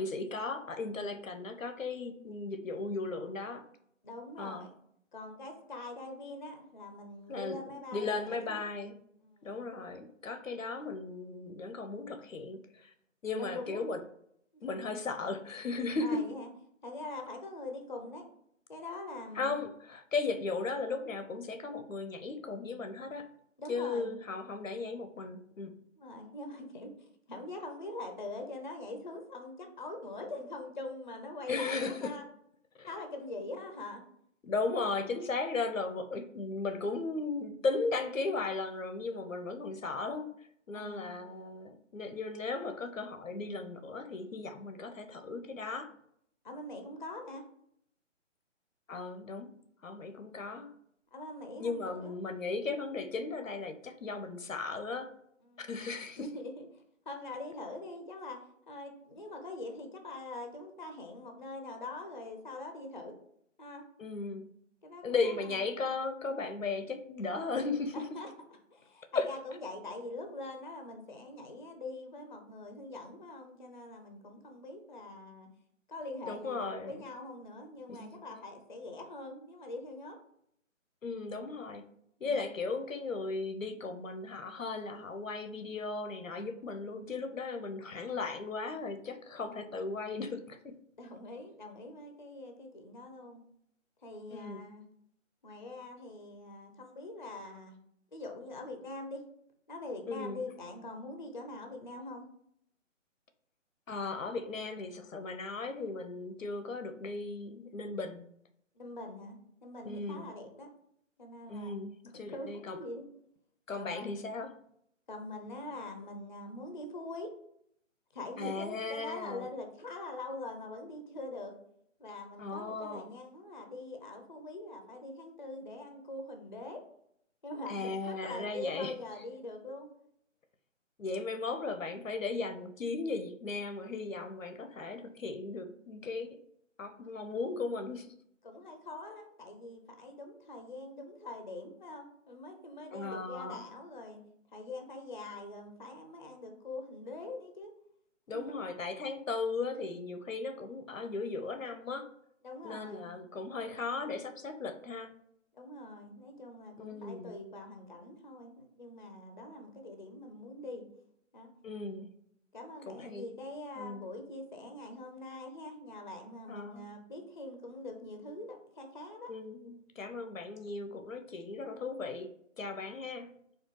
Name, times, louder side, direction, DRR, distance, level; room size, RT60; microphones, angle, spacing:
voice 1, 0.0-3.6 4.4-4.6 7.3-7.6 7.9-9.0 9.4-12.9 13.2-14.0 14.6-16.2 19.3-23.3 23.7-25.7 31.5-32.1 32.8-32.9 34.4-40.3 40.7-45.9 48.9-49.5 49.8-50.7 51.6-55.1 55.6-56.3 64.0-64.5 65.0-68.0 69.1-69.3 76.3-77.1 77.9-78.1 81.0-81.8 82.2-90.8 94.3-94.6 100.1-100.4 103.9-108.2 109.8-110.3 111.5-112.8 113.7-114.5 118.4-119.5 122.4-123.1 127.7-128.9 131.0-136.4 136.8-138.1 142.9-143.6 148.3-152.1 152.6-155.1 156.8-157.4 161.6-162.1 162.9-163.3 163.8-164.1 166.5-166.8 169.3-172.3 172.6-173.3, left 3 dB, 90° left, 8 dB, 0.6 m, -36 dB
voice 2, 4.0-4.7 5.1-8.6 9.2-9.5 13.3-13.9 14.5-14.6 16.0-16.5 16.8-18.3 18.7-19.6 23.6-24.1 26.0-26.9 27.3-32.2 32.8-34.0 40.7-41.2 46.4-47.4 51.1-52.2 55.5-55.8 56.2-58.4 58.7-63.2 63.6-63.8 64.8-65.7 67.9-68.3 68.7-75.5 75.9-80.2 82.2-82.5 91.0-93.4 94.0-94.8 95.4-97.8 98.1-99.2 99.7-102.3 108.8-110.7 111.2-111.8 112.1-113.1 113.8-114.2 115.1-117.3 118.1-121.6 122.0-126.8 127.4-129.9 138.4-144.2 144.5-147.7 148.3-148.7 150.2-150.3 152.4-153.1 155.5-160.9 161.3-161.5 162.5-169.3, left 2 dB, 40° left, 4 dB, 0.4 m, -43 dB
4.3 x 2.3 x 3.0 m, 0.72 s
figure-of-eight pair, 145°, 38 cm